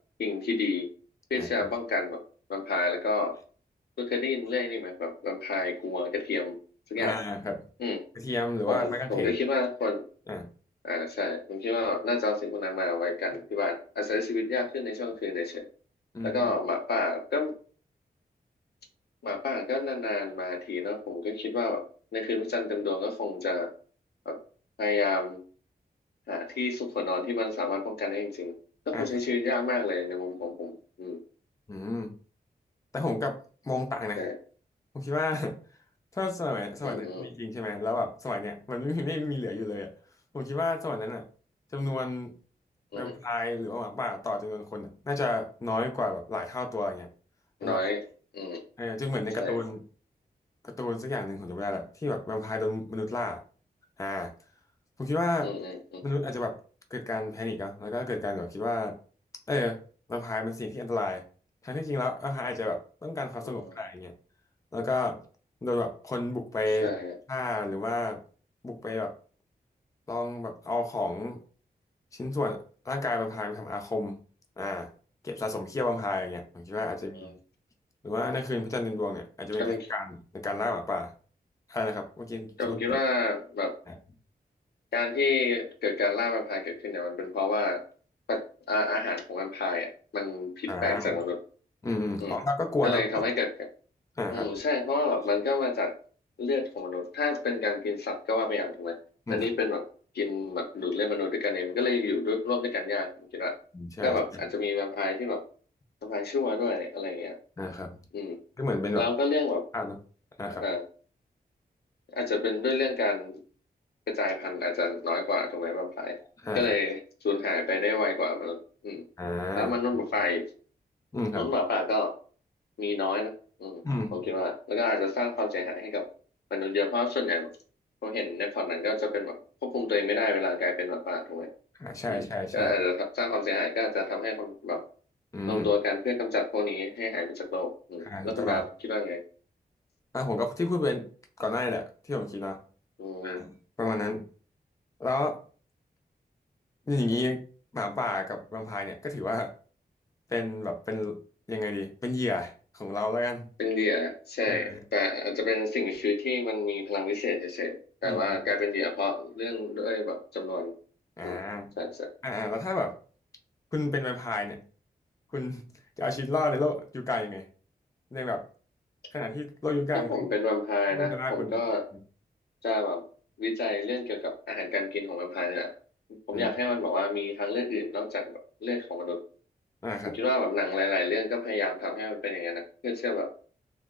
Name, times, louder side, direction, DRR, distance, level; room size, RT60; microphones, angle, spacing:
voice 1, 0.2-0.9 1.3-2.2 2.5-3.3 4.0-6.6 6.9-7.2 7.8-8.0 8.7-10.0 10.8-15.6 16.2-17.5 19.2-21.8 22.1-23.7 24.3-24.4 24.8-25.4 26.3-28.6 28.9-31.2 34.2-34.3 36.8-37.3 42.9-43.1 47.6-48.0 48.3-48.6 49.4-49.6 55.4-56.0 63.4-63.8 66.8-67.1 76.9-77.3 79.6-79.8 82.6-83.7 84.9-87.8 88.3-91.4 92.2-92.4 92.8-93.5 94.3-95.9 96.4-99.0 99.3-99.8 100.1-103.6 104.0-105.4 106.0-107.4 108.1-108.4 108.9-109.6 110.6-110.8 112.1-113.4 114.1-116.1 116.5-118.6 118.8-119.0 119.5-120.4 121.3-122.1 122.8-123.3 123.6-123.8 124.1-126.0 126.5-127.5 128.0-131.5 132.1-132.2 132.5-134.8 135.5-139.2 143.0-143.4 153.6-160.7 161.2-161.4 161.8-161.9 169.9-171.8 172.6-173.0 173.4-175.7 176.3-178.3 178.6-179.2 180.0-183.3, left 3 dB, 85° left, 4 dB, 0.7 m, -29 dB
voice 2, 7.0-7.6 8.2-9.3 10.3-10.5 16.1-16.4 28.9-29.0 31.7-32.2 32.9-34.2 34.9-35.6 36.1-39.9 40.3-41.3 41.7-42.3 42.9-47.1 47.6-47.8 48.8-49.8 50.6-53.4 54.0-54.3 55.0-55.5 56.0-56.6 56.9-59.0 59.5-59.8 60.1-61.2 61.6-64.1 64.7-65.2 65.6-66.9 67.3-68.2 68.6-69.1 70.1-71.4 72.1-74.2 74.6-74.9 75.2-77.3 78.0-81.1 81.7-82.8 83.9-84.0 90.7-91.2 91.8-93.2 94.2-94.5 99.3-99.5 103.7-104.2 107.6-107.9 108.6-109.1 109.7-110.0 110.4-110.6 116.4-116.7 119.2-119.7 121.1-121.5 123.8-124.2 131.8-132.7 135.3-135.7 138.0-138.6 140.1-141.1 141.4-142.6 143.2-144.3 145.0-145.4 146.9-147.4 147.7-149.5 150.3-151.2 151.5-153.5 154.5-154.8 158.0-158.4 161.2-161.8 162.2-162.9 163.7-164.6 165.3-165.7 166.0-167.5 168.1-168.4 169.1-170.3 170.9-171.6 176.3-176.5 179.8-180.2, left 2 dB, 20° left, 4 dB, 0.5 m, -31 dB
2.7 x 2.1 x 3.6 m, 0.40 s
wide cardioid pair, 105°, 16 cm